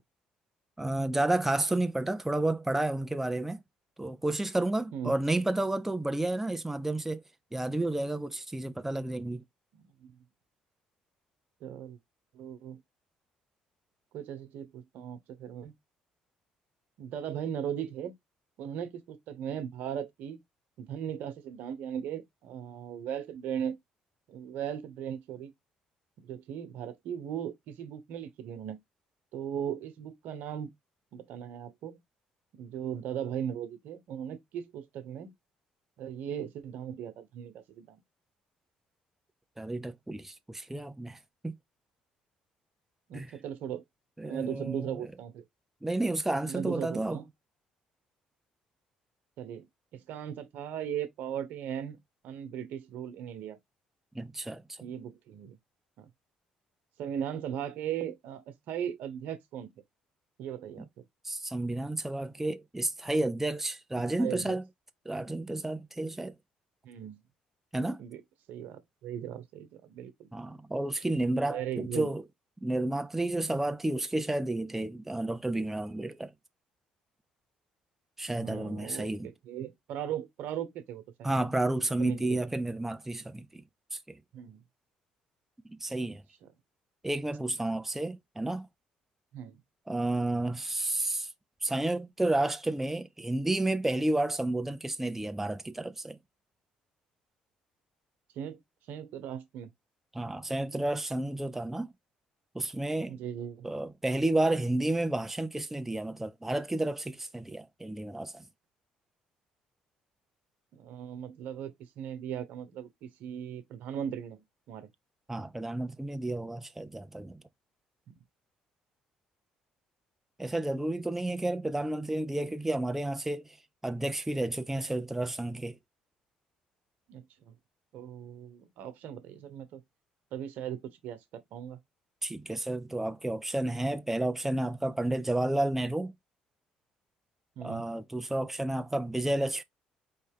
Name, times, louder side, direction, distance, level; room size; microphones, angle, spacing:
voice 1, 0.8-3.6 4.0-7.2 7.5-9.4 39.6-41.6 43.1-43.3 44.2-45.1 45.8-47.2 54.1-54.9 60.8-60.9 61.2-64.6 65.1-66.3 67.7-68.0 70.3-72.2 72.6-76.3 78.2-79.3 81.2-83.6 83.9-84.2 85.7-86.2 87.0-88.7 89.9-91.3 91.6-96.2 100.1-101.9 102.5-103.2 103.6-108.4 115.3-117.4 120.4-123.6 123.8-125.8 132.2-136.1 137.6-139.6, right 2 dB, 10° right, 0.6 m, -31 dB
voice 2, 9.7-10.2 11.6-12.0 12.3-12.8 14.1-15.7 17.0-18.1 18.6-20.4 20.8-23.8 24.3-25.5 26.2-28.8 29.3-30.7 31.1-32.0 32.6-35.3 36.0-38.0 43.1-43.8 44.2-45.4 46.4-47.2 49.4-49.7 49.9-52.0 52.2-53.6 54.8-55.6 56.0-56.1 57.0-59.7 60.4-60.9 64.2-64.6 66.8-67.2 68.0-68.2 68.5-70.3 71.4-72.1 78.4-81.3 82.0-82.4 84.3-84.6 86.0-86.1 89.3-89.6 98.3-98.6 98.9-99.7 103.1-103.7 110.7-114.9 118.1-118.2 127.1-127.5 127.9-129.8 130.3-131.2 131.5-131.8 137.6-137.9, right 9 dB, 75° right, 1.0 m, -38 dB
4.3 x 3.2 x 3.6 m
supercardioid pair, 65°, 3 cm